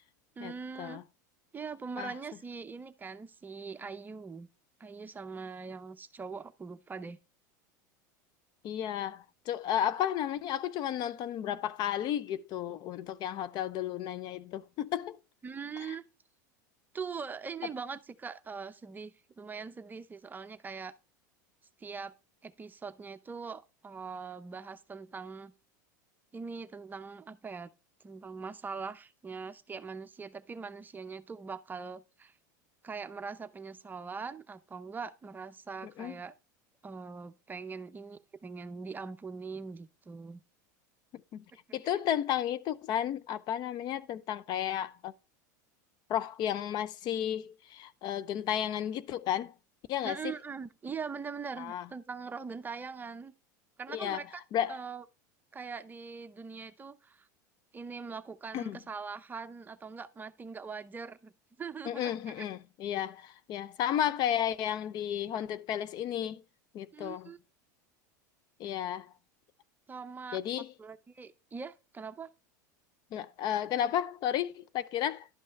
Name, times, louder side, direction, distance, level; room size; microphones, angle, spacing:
voice 1, 0.4-1.0 1.5-4.5 4.8-7.2 15.4-16.0 16.9-20.9 21.8-22.1 22.4-25.5 26.3-27.7 28.0-32.3 32.8-36.3 36.8-40.4 50.0-53.3 53.8-54.4 54.7-55.0 55.5-57.3 57.7-61.3 61.6-62.4 66.9-67.4 69.9-72.3, right 5 dB, 20° right, 0.7 m, -42 dB
voice 2, 8.6-15.2 15.9-16.0 35.8-36.2 41.3-41.4 41.7-45.1 46.1-49.5 49.9-50.2 51.6-51.9 53.9-54.2 54.5-54.8 58.5-58.8 61.9-66.4 66.7-67.3 68.6-69.1 70.3-70.7 73.1-75.3, left 10 dB, 45° left, 0.5 m, -33 dB
11.5 x 5.4 x 3.2 m
hypercardioid pair, 95°, 10 cm